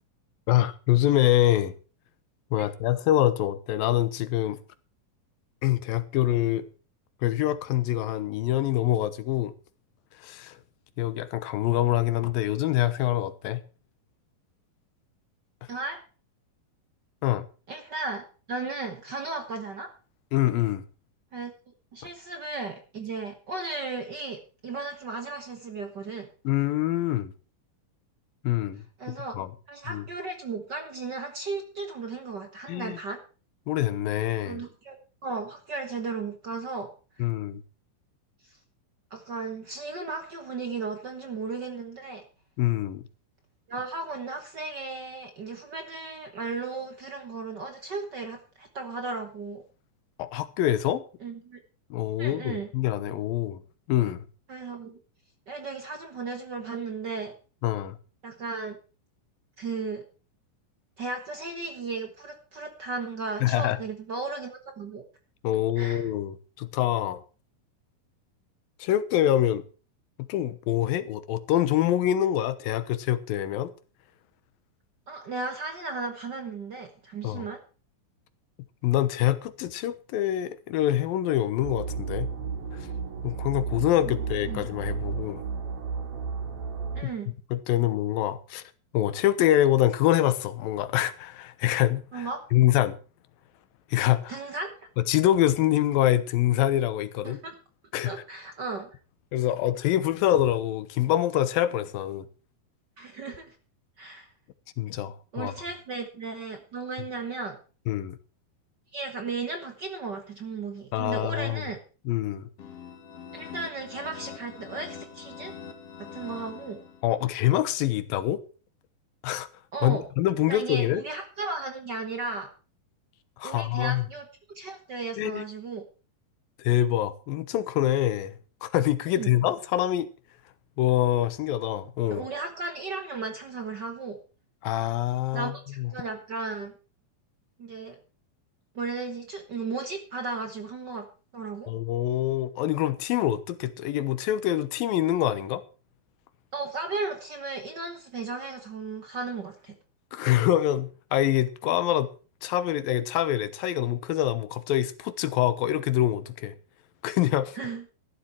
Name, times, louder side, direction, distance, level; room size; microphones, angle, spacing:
voice 1, 0.5-1.7 2.5-4.6 5.6-6.6 7.2-9.5 10.2-10.6 11.0-13.6 17.2-17.5 20.3-20.8 26.4-27.3 28.4-29.5 29.9-30.0 32.7-33.0 33.7-34.6 37.2-37.6 42.6-43.1 50.2-51.0 51.9-53.6 53.9-54.3 57.6-58.0 63.4-63.8 65.4-67.2 68.8-69.6 70.2-73.7 77.2-77.5 78.8-82.3 82.7-82.9 83.2-85.4 87.0-87.1 87.5-88.6 88.9-93.0 93.9-94.4 95.1-97.4 97.9-98.1 99.3-102.3 104.8-105.5 107.9-108.2 110.9-111.7 112.1-112.5 117.0-118.4 119.2-119.5 119.8-121.0 123.4-124.1 125.2-125.4 126.6-130.1 130.8-132.3 134.6-135.9 141.7-145.6 150.1-152.1 152.4-156.5 157.0-157.6, left 13 dB, 80° left, 2.8 m, -25 dB
voice 2, 15.7-16.0 17.7-19.9 21.3-21.5 21.9-26.3 29.0-29.3 29.7-33.2 34.4-37.2 38.4-38.6 39.1-42.2 43.7-49.6 51.2-51.6 52.2-52.7 54.5-55.0 55.5-57.3 58.2-58.8 59.6-60.0 61.0-65.0 65.8-66.1 75.1-77.6 84.1-84.6 86.9-87.3 92.1-92.4 94.3-94.9 97.2-97.5 98.0-98.9 103.0-103.5 104.0-104.3 105.3-107.6 108.9-111.8 113.3-115.5 116.0-116.8 119.7-120.0 120.5-122.5 123.4-125.8 129.1-129.3 132.1-134.2 135.3-136.7 137.6-138.0 138.7-141.1 141.3-141.7 146.5-149.8 157.5-157.8, right 3 dB, 55° right, 1.2 m, -35 dB
sound 1, 81.6-87.0, right 5 dB, 80° right, 4.3 m, -33 dB
sound 2, 112.6-117.3, left 7 dB, 50° left, 2.4 m, -43 dB
14.0 x 12.0 x 4.5 m
omnidirectional pair, 4.1 m